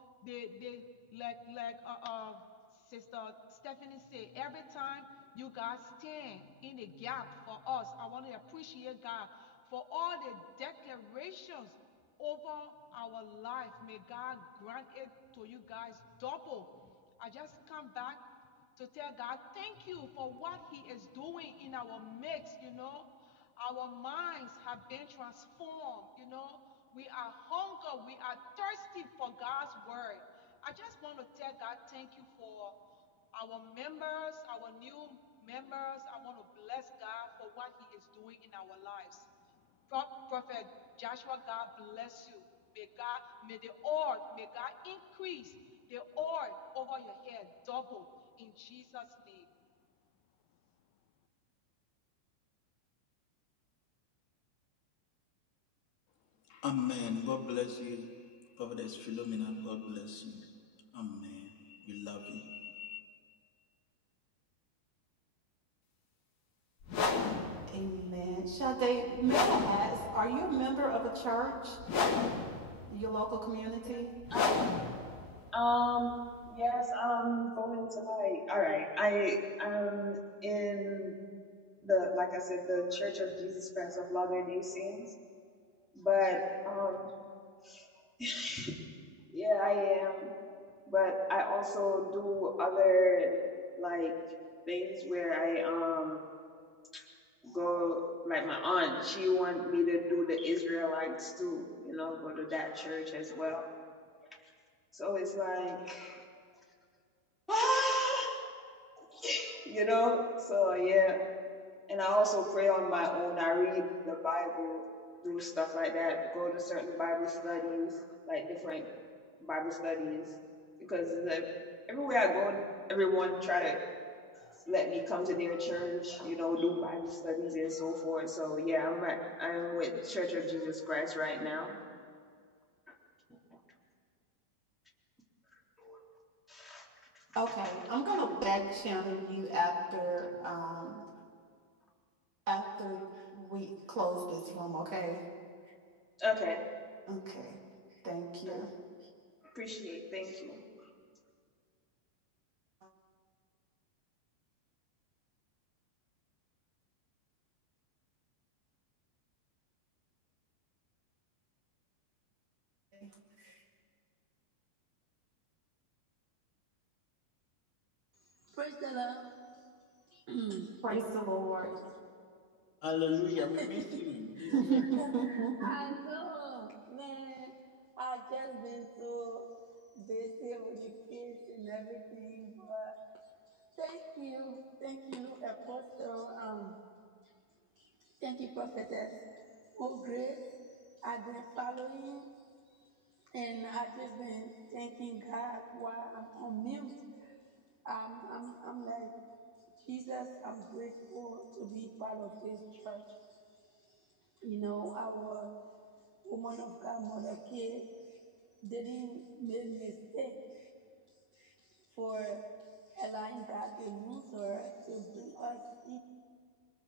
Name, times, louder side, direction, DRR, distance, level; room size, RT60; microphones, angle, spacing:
voice 1, 0.2-0.8 1.1-2.4 2.9-3.4 3.6-5.1 5.4-11.7 12.2-16.9 17.2-18.2 18.8-26.6 26.9-30.2 30.6-32.7 33.3-39.3 39.9-40.7 41.0-42.4 42.8-45.6 45.9-48.1 48.4-49.5, left 9 dB, 85° left, 7 dB, 3.5 m, -43 dB
voice 2, 56.5-58.2 58.6-60.5 60.9-63.0 172.8-174.8, left 8 dB, 65° left, 2 dB, 3.8 m, -37 dB
sound 1, 66.8-76.7, left 4 dB, 50° left, 3.0 m, -34 dB
voice 3, 67.7-71.8 72.9-74.1 137.3-141.0 142.5-145.2 147.1-147.6 148.0-148.7 163.4-163.5 170.8-171.8 174.5-175.8, right 2 dB, 45° right, 0 dB, 2.5 m, -34 dB
voice 4, 75.5-76.1 76.5-81.1 81.8-85.0 85.9-87.1 87.6-87.8 88.2-88.7 89.3-90.3 90.9-93.4 93.8-94.1 94.7-96.2 96.9-97.0 97.4-103.6 104.9-106.2 107.5-108.5 109.0-111.2 111.9-114.8 115.2-118.8 119.4-120.3 120.9-121.5 121.9-123.8 124.7-131.8 135.8-136.0 136.5-136.8 146.2-146.6 148.5-148.7 149.5-150.6, left 2 dB, ahead, -3 dB, 2.7 m, -32 dB
voice 5, 168.5-169.3 170.1-170.8 173.6-174.6 175.0-177.5 178.0-179.5 179.9-183.0 183.8-186.7 187.8-189.4 189.7-192.3 192.7-192.8 193.3-197.5 197.8-199.1 199.8-203.4 203.9-204.0 204.4-205.5 206.2-208.2 208.6-210.7 211.3-211.7 212.0-216.0, right 4 dB, 85° right, 2 dB, 1.4 m, -42 dB
26.0 x 25.0 x 7.4 m, 2.1 s
omnidirectional pair, 5.2 m